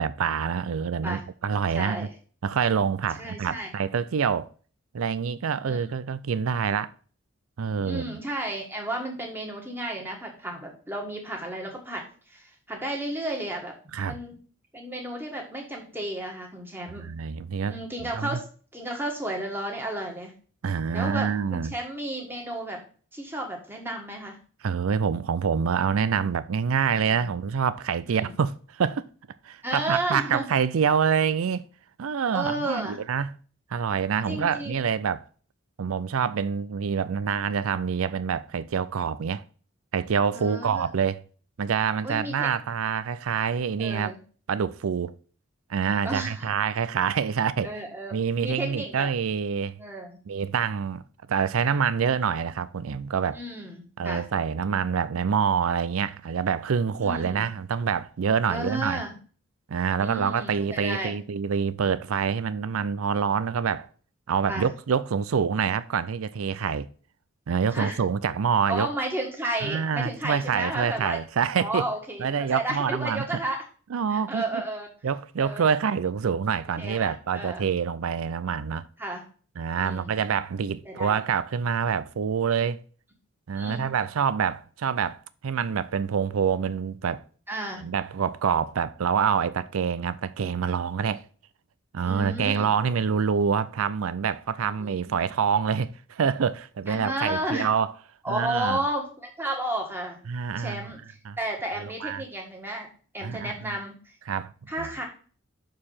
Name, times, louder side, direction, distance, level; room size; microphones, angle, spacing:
voice 1, 0.0-2.1 2.4-4.5 4.9-6.9 7.6-8.2 13.9-14.2 16.9-17.8 18.1-18.4 20.6-21.7 24.6-29.0 29.4-31.6 32.0-33.3 33.7-35.2 35.8-39.4 39.9-41.2 41.6-44.1 44.5-45.1 45.7-47.7 48.1-49.8 50.3-51.0 51.3-53.4 54.0-59.0 59.7-63.9 64.3-66.9 67.5-68.9 69.6-71.8 72.2-73.2 73.9-74.6 75.0-78.9 79.6-82.8 83.5-87.2 87.8-91.2 91.9-97.9 98.3-98.8 100.3-100.9 101.3-101.4 101.8-102.2 103.2-103.8 104.3-104.5 104.8-104.9, right 6 dB, 90° right, 0.4 m, -26 dB
voice 2, 1.7-2.1 3.1-3.7 5.7-5.8 7.8-13.7 14.1-14.4 14.7-17.0 17.7-18.4 18.7-20.3 20.9-22.8 23.1-24.4 28.1-28.4 29.6-30.4 32.3-33.0 34.3-34.9 40.3-40.9 42.0-42.5 43.8-44.2 46.0-46.5 47.6-48.1 48.4-49.1 49.8-50.2 53.3-54.2 57.0-57.5 58.5-59.1 60.0-61.1 64.5-64.7 67.7-68.0 68.7-71.2 71.6-73.6 74.1-74.9 75.4-75.7 76.8-77.7 79.0-79.2 79.8-80.2 80.8-81.2 83.5-83.8 87.5-87.8 92.0-92.7 94.8-95.3 96.9-97.7 98.2-100.2 100.5-102.9 103.1-104.2 104.7-105.0, right 1 dB, 10° right, 1.7 m, -32 dB
6.6 x 4.8 x 5.5 m
head